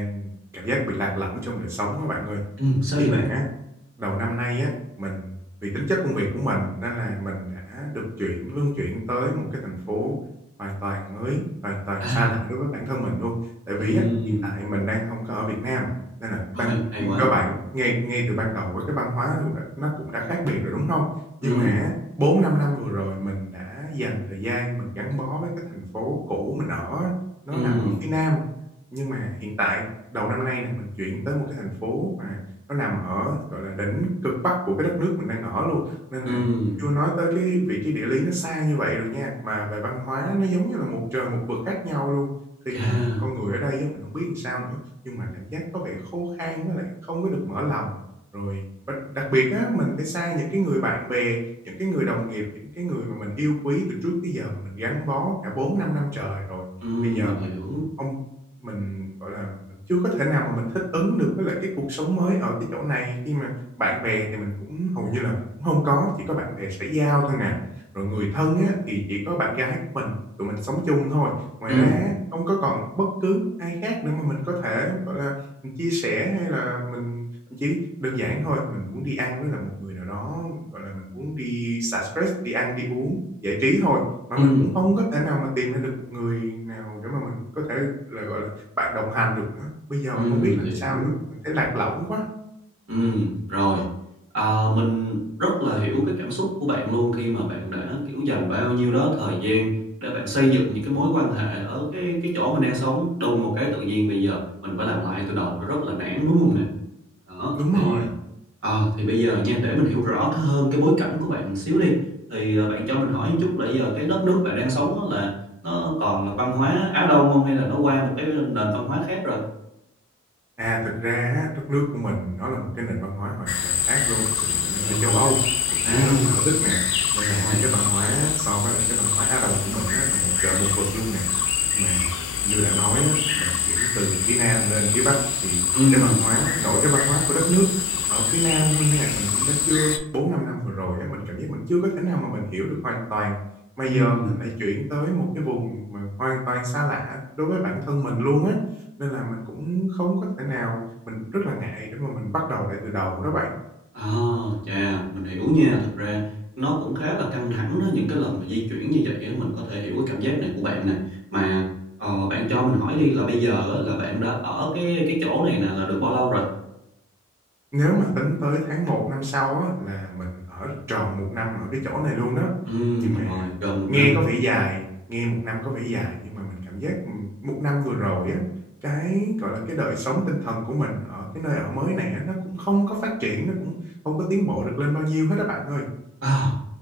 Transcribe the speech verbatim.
Cảm giác bị lạc lõng trong đời sống á bạn ơi. Ừm, sao Ý vậy là bạn? á, đầu năm nay á, mình vì tính chất công việc của mình nên là mình đã được chuyển luân chuyển tới một cái thành phố hoàn toàn mới, hoàn toàn xa lạ À, đối với bản thân mình luôn. Tại vì á, hiện ừm, tại mình đang hông có ở Việt Nam, nên là ban hay hay quá. cơ bản ngay ngay từ ban đầu á, cái văn hóa nó nó cũng đã khác biệt rồi, đúng hông? Nhưng mà Ừm, á, bốn năm năm vừa rồi mình đã dành thời gian mình gắn bó với cái thành phố cũ mình ở á, nó nằm ở ừm, phía Nam. Nhưng mà hiện tại đầu năm nay nè, mình chuyển tới một cái thành phố mà nó nằm ở, gọi là, đỉnh cực Bắc của cái đất nước mình đang ở luôn, nên là ừm, chưa nói tới cái vị trí địa lý nó xa như vậy rồi nha, mà về văn hóa nó giống như là một trời một vực khác nhau luôn. Khi mà con à, người ở đây á, mình hổng biết làm sao nữa, nhưng mà cảm giác có vẻ khô khan với lại không có được mở lòng. Rồi và đặc biệt á, mình phải xa những cái người bạn bè, những cái người đồng nghiệp, những cái người mà mình yêu quý từ trước tới giờ mà mình gắn bó cả bốn năm năm trời rồi. Bây ừm, giờ mình mình hiểu. hông mình, gọi là, mình chưa có thể nào mà mình thích ứng được với lại cái cuộc sống mới ở cái chỗ này, khi mà bạn bè thì mình cũng hầu như là cũng hông có, chỉ có bạn bè xã giao thôi nè. Rồi người thân á, thì chỉ có bạn gái của mình, tụi mình sống chung thôi. Ngoài ra á, Ừm, hông có còn bất cứ ai khác nữa mà mình có thể, gọi là, mình chia sẻ hay là mình thậm chí đơn giản thôi, mình muốn đi ăn với lại một người nào đó, gọi là, mình muốn đi xả stress, đi ăn, đi uống, giải trí thôi, mà mình cũng ừm. hông có thể nào mà tìm ra được một người nào để mà mình có thể là, gọi là, bạn đồng hành được nữa. Bây giờ mình hông biết Ừm, mình làm sao nữa, hiểu. mình thấy lạc lõng quá. Ừm, rồi. À, mình rất là hiểu cái cảm xúc của bạn luôn khi mà bạn đã, kiểu, dành bao nhiêu đó thời gian để bạn xây dựng những cái mối quan hệ ở cái cái chỗ mình đang sống. Đùng một cái tự nhiên bây giờ mình phải làm lại từ đầu, nó rất là nản, đúng hông nè? Đó, Đúng thì, rồi. ờ, thì bây giờ nha, để mình hiểu rõ th hơn cái bối cảnh của bạn một xíu đi, thì, ờ, bạn cho mình hỏi một chút là bây giờ cái đất nước bạn đang sống á là nó còn là văn hóa Á Đông hông hay là nó qua một cái nền văn hóa khác rồi? À, thực ra á, đất nước của mình nó là một cái nền văn hóa hoàn toàn khác luôn, mình đang ở châu Âu, mình À, đang ở nước ở Đức nè, nên là rồi, cái văn hóa so với lại cái văn hóa Á Đông của mình á là một trời một vực luôn nè. Mà như đã nói á, mình chuyển từ phía Nam lên phía Bắc thì cái văn ừm, hóa nội cái văn hóa của đất nước ở phía Nam thôi nha, mình cũng đã chưa bốn năm năm vừa rồi á, mình cảm giác mình chưa có thể nào mà mình hiểu được hoàn toàn. Mà giờ mình ừm, lại chuyển tới một cái vùng mà hoàn toàn xa lạ đối với bản thân mình luôn á. Nên là mình cũng không có thể nào mình rất là ngại để mà mình bắt đầu lại từ đầu đó bạn. à, chà, mình hiểu nha. Thực ra nó cũng khá là căng thẳng đó, những cái lần mà di chuyển như vậy á, mình có thể hiểu cái cảm giác này của bạn nè. Mà, ờ, bạn cho mình hỏi đi là bây giờ á là bạn đã ở cái cái chỗ này nè là được bao lâu rồi? Nếu mà tính tới tháng một năm sau á, là mình ở tròn một năm ở cái chỗ này luôn đó. Nhưng Ừm, mà rồi, gần một nghe có năm. vẻ dài, nghe một năm có vẻ dài nhưng mà mình cảm giác, ừm, một năm vừa rồi á, cái, gọi là, cái đời sống tinh thần của mình ở cái nơi ở mới này á, nó cũng không có phát triển, nó cũng không có tiến bộ được lên bao nhiêu hết á bạn ơi. À.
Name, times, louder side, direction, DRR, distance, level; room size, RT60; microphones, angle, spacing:
voice 1, 0.0-2.4 3.0-3.4 4.0-4.7 5.0-5.3 5.6-10.1 10.6-13.3 13.7-15.9 16.2-21.0 21.4-21.9 22.2-27.1 27.5-28.4 28.9-32.4 32.7-36.4 36.8-42.3 42.7-44.8 45.0-48.0 48.3-51.4 51.6-56.6 57.0-57.6 58.0-58.2 58.6-59.6 59.9-63.5 63.8-67.5 67.9-71.3 71.6-75.3 75.8-77.3 77.6-84.0 84.3-87.4 87.7-88.5 88.8-91.1 91.4-92.2 107.5-108.1 120.6-125.4 125.7-126.8 127.1-131.3 131.7-132.1 132.4-135.2 135.4-135.6 135.9-137.7 137.9-143.4 143.8-148.6 149.0-153.5 167.7-172.5 173.0-173.5 173.9-174.8 175.1-178.5 178.8-183.7 184.0-185.8, right 1 dB, 15° right, -3 dB, 0.5 m, -26 dB
voice 2, 2.6-3.3 12.0-12.3 13.8-14.5 16.5-17.3 21.4-21.8 27.5-28.0 36.2-36.8 42.7-43.3 56.8-57.9 71.7-72.0 84.4-84.7 90.1-91.1 92.9-93.8 94.3-106.7 107.3-108.1 108.6-112.0 112.3-115.3 115.6-119.4 124.8-125.2 125.8-126.4 127.3-127.6 135.7-136.2 143.8-144.3 153.9-156.2 156.6-161.0 161.3-161.7 162.0-166.5 172.7-174.2 186.2-186.5, equal, 80° right, -4 dB, 1.4 m, -23 dB
sound 1, 123.5-140.0, left 9 dB, 70° left, 0.3 m, -23 dB
2.9 x 2.2 x 3.6 m, 0.79 s
head